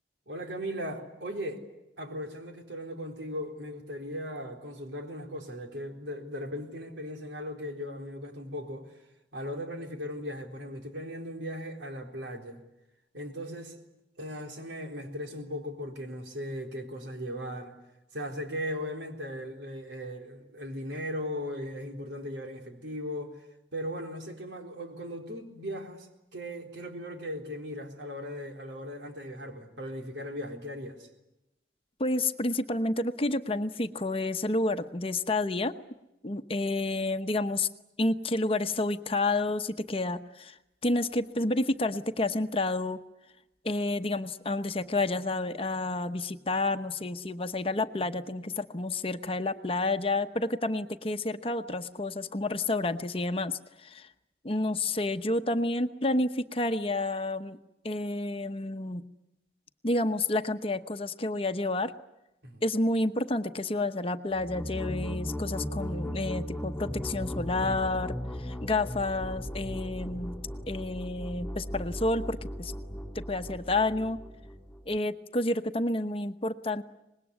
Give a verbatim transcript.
Hola Camila, oye, aprovechando que estoy hablando contigo, me gustaría consultarte unas cosas, ya que de, de repente tienes experiencia en algo que yo a mí me cuesta un poco a la hora de planificar un viaje. Por ejemplo, estoy planeando un viaje a la playa, entonces eh, a veces me, me estreso un poco porque no sé qué cosas llevar. O sea, sé que obviamente el, eh, el dinero es importante llevar en efectivo, pero bueno, no sé qué más. Cuando tú viajas, ¿qué, qué es lo primero que, que miras a la hora de, a la hora de, antes de viajar, pues, para planificar el viaje? ¿Qué harías? Pues principalmente lo que yo planifico es el lugar de estadía. Eh, digamos, en qué lugar está ubicado, si te queda, tienes que pues, verificar si te queda centrado, eh, digamos, a donde sea que vayas a, a visitar, no sé, si vas a ir a la playa, tiene que estar como cerca de la playa, pero que también te quede cerca de otras cosas como restaurantes y demás. No sé, yo también planificaría, em, digamos, la cantidad de cosas que voy a llevar. Es muy importante que si vas a la playa lleves cosas con eh, tipo protección solar, gafas, em, eh, pues para el sol, porque pues, te puede hacer daño. Eh, considero que también es muy importante.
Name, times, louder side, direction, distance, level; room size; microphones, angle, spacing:
voice 1, 0.3-1.7 2.0-9.0 9.3-12.6 13.1-13.8 14.2-17.7 18.1-23.5 23.7-31.1 62.4-62.6, equal, 80° right, 4.0 m, -38 dB
voice 2, 32.0-35.7 36.2-37.7 38.0-40.5 40.8-43.0 43.6-54.1 54.4-57.6 57.8-59.0 59.8-61.9 62.6-70.3 70.7-72.7 73.1-74.2 74.9-76.8, left 2 dB, 30° left, 1.0 m, -30 dB
sound 1, 64.3-75.0, equal, 5° left, 3.2 m, -37 dB
25.5 x 20.5 x 9.7 m
head